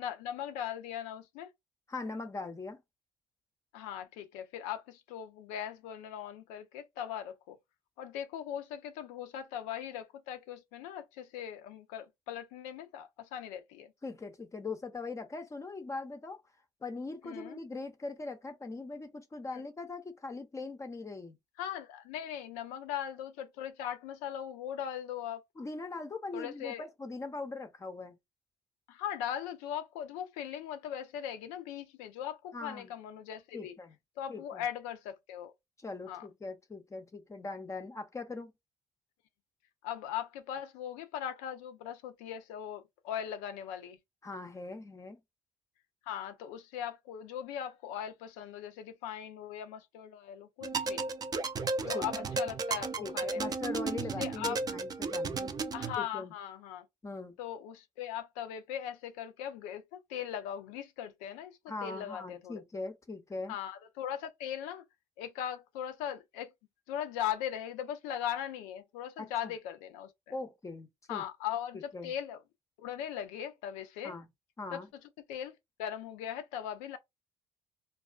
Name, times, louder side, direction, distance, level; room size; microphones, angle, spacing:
voice 1, 0.0-1.5 3.7-7.6 8.0-13.9 17.2-17.6 19.5-19.6 21.6-25.4 26.3-26.9 28.9-33.7 34.2-35.5 36.1-36.3 39.8-44.0 46.1-51.0 51.8-53.6 54.2-54.6 55.7-56.9 57.4-62.6 63.5-64.8 65.2-66.5 66.9-70.1 71.1-72.4 72.8-74.1 74.7-74.8 75.3-77.0, left 10 dB, 90° left, 0.5 m, -39 dB
voice 2, 1.9-2.8 14.0-16.4 16.8-21.4 25.6-28.2 32.5-32.9 33.5-33.9 34.3-34.6 35.8-38.5 44.2-45.2 51.9-52.1 53.0-55.5 56.0-56.3 57.0-57.3 61.7-63.6 69.2-69.5 70.3-71.2 71.9-72.1 74.0-74.3 74.6-74.9, left 3 dB, 25° left, 0.6 m, -41 dB
sound 1, 50.6-56.0, right 4 dB, 30° right, 0.4 m, -34 dB
2.4 x 2.3 x 2.3 m
supercardioid pair, 75°, 12 cm